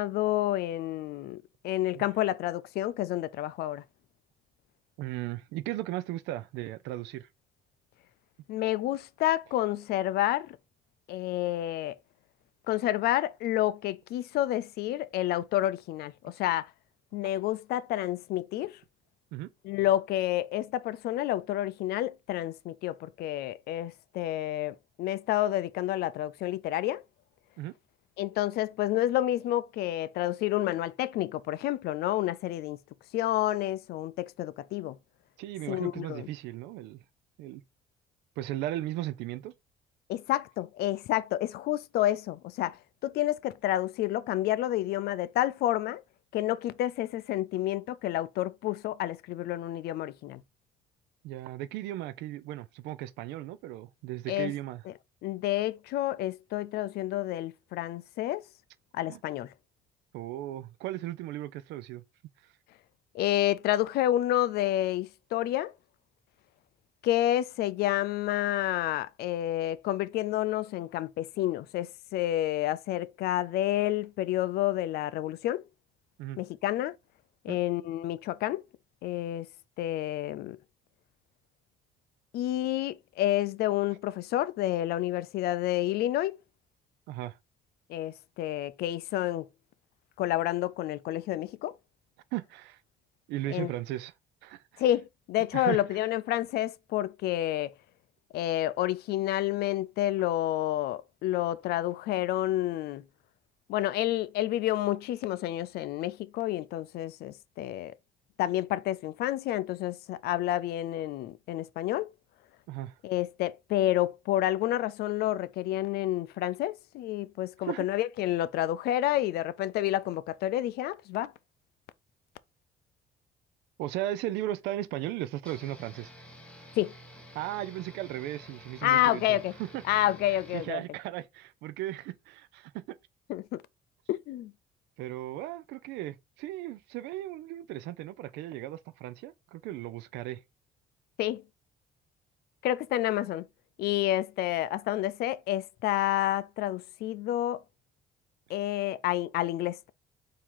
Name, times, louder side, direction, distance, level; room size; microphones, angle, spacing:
voice 1, 0.0-3.8 8.5-10.6 11.1-12.0 12.7-16.7 17.1-18.8 19.6-27.0 28.2-32.8 33.1-35.0 35.7-36.3 40.1-46.0 46.3-50.4 54.3-54.5 55.2-58.4 58.9-59.5 63.1-65.7 67.0-75.6 76.4-77.0 77.4-78.6 79.0-79.5 79.8-80.6 82.3-86.4 87.9-89.5 90.2-91.7 93.5-93.7 94.8-97.7 98.3-103.0 103.7-107.9 108.4-112.1 113.0-121.3 126.8-126.9 128.8-129.5 129.9-130.8 133.3-133.6 134.1-134.5 141.2-141.4 142.6-143.5 143.8-147.6 148.5-149.9, left 14 dB, 70° left, 0.4 m, -29 dB
voice 2, 5.0-7.3 19.3-19.5 27.6-27.7 35.4-37.0 37.4-37.6 38.4-39.5 51.2-54.8 59.1-59.2 60.1-62.0 76.2-76.4 77.5-77.6 87.1-87.4 92.3-92.8 93.3-94.1 94.4-94.8 95.5-95.8 112.7-112.9 117.6-117.9 123.8-126.1 127.3-129.8 130.5-133.0 135.0-140.4, right 14 dB, 90° right, 0.4 m, -36 dB
sound 1, 125.4-130.7, equal, 5° left, 1.2 m, -50 dB
4.5 x 2.8 x 3.6 m
cardioid pair, 110°, 17 cm